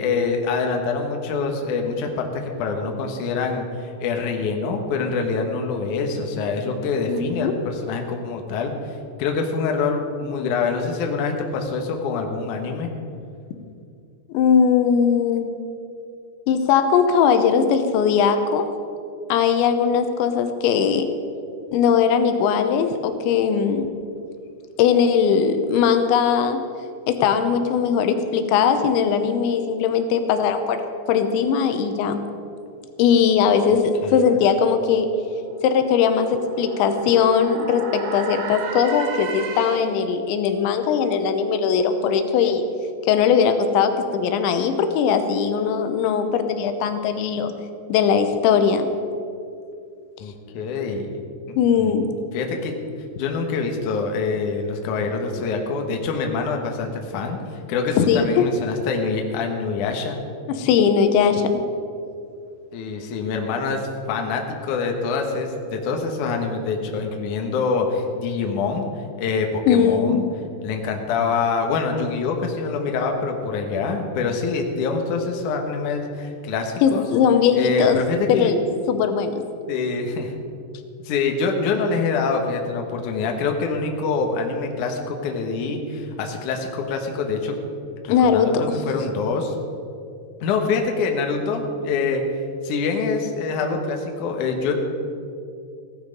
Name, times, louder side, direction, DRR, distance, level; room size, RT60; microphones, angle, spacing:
voice 1, 0.0-8.7 9.2-12.9 34.0-34.2 50.2-51.2 51.5-52.1 52.3-52.8 53.2-60.2 62.7-68.9 69.2-70.2 70.6-77.1 77.5-78.5 79.7-80.3 81.0-87.5 88.0-89.5 90.4-92.2 92.6-94.7, left 4 dB, 65° left, 3 dB, 2.1 m, -25 dB
voice 2, 7.1-7.5 14.3-15.5 16.5-18.7 19.3-21.1 21.7-23.9 24.8-26.6 27.1-32.2 33.0-35.1 35.6-42.6 43.0-47.5 47.9-48.9 51.6-52.0 58.0-58.4 60.6-61.5 69.7-70.2 76.8-78.0 78.3-78.6 78.9-79.3 88.1-88.8, left 7 dB, 85° left, 8 dB, 3.2 m, -19 dB
sound 1, 34.9-40.1, right 3 dB, 80° right, 1.7 m, -33 dB
16.0 x 12.0 x 5.3 m, 2.5 s
omnidirectional pair, 5.1 m